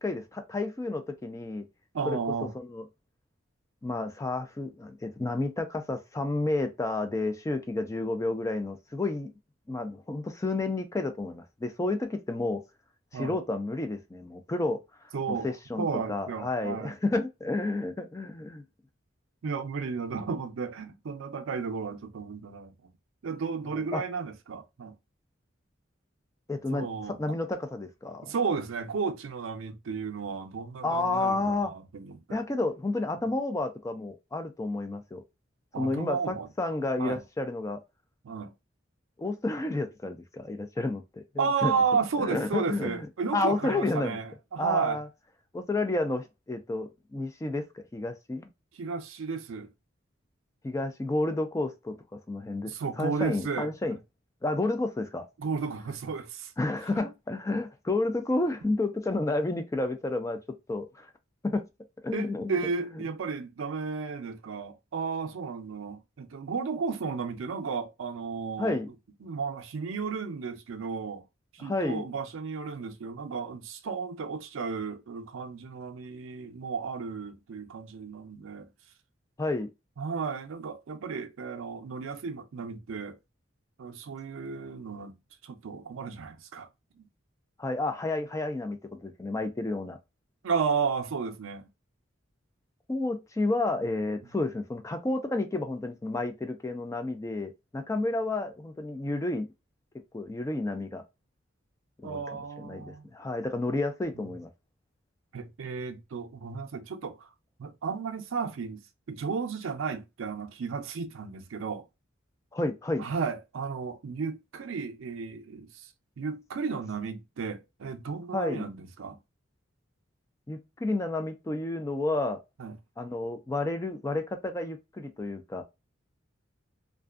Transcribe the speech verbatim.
近いです。台風の時に、それこそその、まあ、サーフ、えっと、波高ささんメーターで周期がじゅうごびょうぐらいの、すごい、まあ、本当数年にいっかいだと思います。で、そういう時ってもう、素人は無理ですね。もう、プロのセッションとか、はい。いや、無理だと思って、そんな高いところはちょっと無理だな。ど、どれぐらいなんですか？えっと、な、波の高さですか？そうですね。高知の波っていうのはどんな感じなのかなと思って。いやけど、本当に頭オーバーとかもあると思いますよ。その今、サクさんがいらっしゃるのが、はい、オーストラリアとかですか？いらっしゃるのって。ああ、そうです、そうです。よくわかりましたね。ああ、オーストラリアの、えっと、西ですか？東？東です。東、ゴールドコーストとかその辺ですか？そこです。サンシャイン。あ、ゴールドコーストですか？ゴールドコーストです。ゴールドコーストとかの波に比べたら、まあちょっとえ、で、やっぱりダメですか？ああ、そうなんだ。えっと、ゴールドコーストの波ってなんか、あのー、はい。まあ日によるんですけど、日と場所によるんですけど、なんかストーンって落ちちゃう感じの波もあるという感じなんで、はい。はい。なんか、やっぱり、あの、乗りやすい波って、そういうのはちょっと困るじゃないですか。はい。あ、速い、速い波ってことですよね。巻いてるような。ああ、そうですね。高知は、えー、そうですね、その河口とかに行けば本当にその巻いてる系の波で、中村は本当に緩い、結構緩い波が多いかもしれないですね。はい。だから乗りやすいと思います。え、えーっと、ごめんなさい。ちょっと、あんまりサーフィン上手じゃないってあの気がついたんですけど、はい、はい。はい。あの、ゆっくり、えーゆっくりの波って、えーどんな波なんですか？ゆっくりな波というのは、はい。あの、割れる、割れ方がゆっくりというか、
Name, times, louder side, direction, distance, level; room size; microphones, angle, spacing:
voice 1, 0.0-1.6 2.1-2.2 2.5-2.8 3.8-9.3 9.7-12.6 13.1-14.8 15.4-18.6 23.7-24.0 26.5-28.3 30.8-31.7 32.3-35.2 35.8-37.8 39.2-41.7 42.2-43.1 43.3-44.2 44.6-45.1 45.5-48.5 50.6-54.0 54.4-55.3 56.6-61.1 61.4-61.7 62.0-62.6 68.6-68.9 71.6-72.0 79.4-79.7 87.6-90.0 92.9-99.5 100.1-101.0 102.0-102.9 103.1-104.5 112.5-113.1 118.3-118.7 120.5-122.4 123.0-125.6, left 2 dB, 15° left, 0.3 m, -31 dB
voice 2, 1.9-2.5 13.1-13.4 15.1-15.5 15.8-16.9 19.4-22.9 23.2-24.9 26.7-27.2 28.2-32.4 35.7-37.2 38.2-38.5 41.4-45.0 48.7-49.7 52.6-53.7 55.4-56.5 62.1-68.8 69.2-71.2 71.5-78.7 80.0-83.2 83.8-85.2 85.4-86.7 86.9-87.1 90.4-91.7 102.0-103.1 104.2-104.3 105.3-107.3 107.6-108.8 109.1-111.8 113.0-115.9 116.2-119.2 122.6-122.8, right 5 dB, 85° right, 0.5 m, -33 dB
2.5 x 2.2 x 2.3 m
head